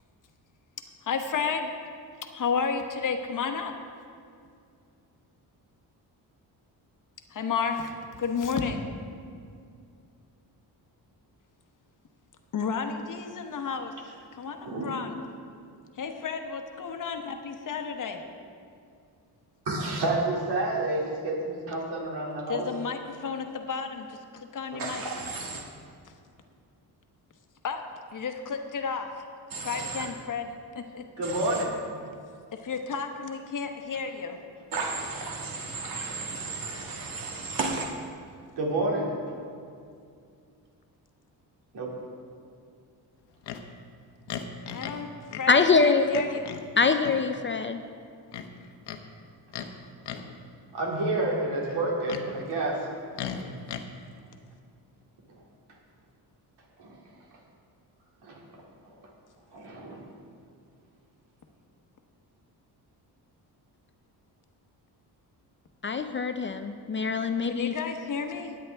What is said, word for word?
Hi Fred, how are you today? Come on up. Hi Mark, good morning. Ronnie D's in the house. Come on up, Ron. Hey Fred, what's going on? Happy Saturday. Happy Saturday. Just get some stuff done around the house. There's a microphone at the bottom. Just click on your mic. Oh, you just clicked it off. Try again, Fred. Good morning. If you're talking, we can't hear you. Good morning. Nope. I, Fred, I hear you. hear you. I hear you, Fred. I'm here and it's working, I guess. I heard him, Marilyn. Maybe Can you guys hear me?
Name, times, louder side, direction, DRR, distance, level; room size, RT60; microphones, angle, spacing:
voice 1, 1.0-1.7 2.3-3.7 7.3-8.9 12.5-14.0 14.3-15.2 15.9-18.2 22.5-25.1 26.0-26.1 27.6-27.8 28.1-29.2 29.6-31.0 32.5-34.4 44.7-46.5 67.4-68.6, left 5 dB, 50° left, 5 dB, 1.0 m, -32 dB
voice 2, 19.7-22.7 24.7-24.8 31.2-32.0 38.6-39.2 41.7-42.0 49.6-49.7 50.7-52.9 56.8-57.0 58.2-58.6 59.5-60.1, right 2 dB, 75° right, -2 dB, 2.7 m, -29 dB
Human voice / Train, 24.8-25.6 29.5-30.1 31.2-31.6 34.7-37.9, right 4 dB, 55° right, 1.7 m, -34 dB
Livestock farm animals working animals, 43.4-43.7 44.3-45.0 45.3-45.5 46.1-46.7 47.0-47.2 48.3-49.0 49.5-49.7 50.0-50.4 51.7-52.3 53.2-53.8, left 7 dB, 80° left, 0.9 m, -37 dB
voice 3, 45.5-46.2 46.8-47.8 65.8-67.7, left 4 dB, 30° left, 8 dB, 0.4 m, -24 dB
16.5 x 9.7 x 3.4 m, 2.4 s
cardioid pair, 130°, 41 cm